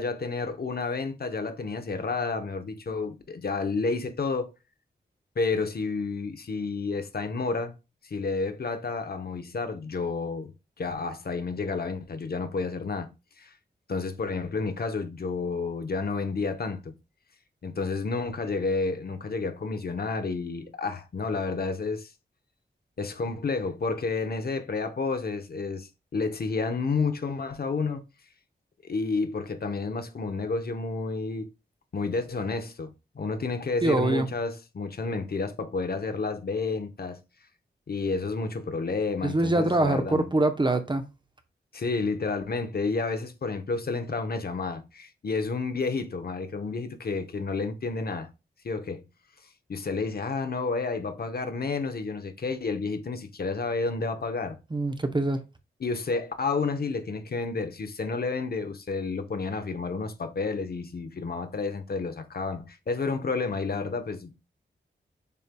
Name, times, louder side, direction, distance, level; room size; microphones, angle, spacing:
voice 1, 0.0-4.5 5.4-7.7 8.0-13.1 13.4-13.5 13.9-16.9 17.6-22.1 23.0-28.0 28.8-31.5 31.9-37.2 37.9-40.3 41.7-48.3 48.6-49.0 49.7-54.6 55.8-64.4, left 4 dB, 55° left, 0.8 m, -30 dB
voice 2, 33.8-34.3 39.2-41.0 54.7-55.4, right 2 dB, 25° right, 0.7 m, -24 dB
6.7 x 3.3 x 2.2 m
wide cardioid pair, 75°, 19 cm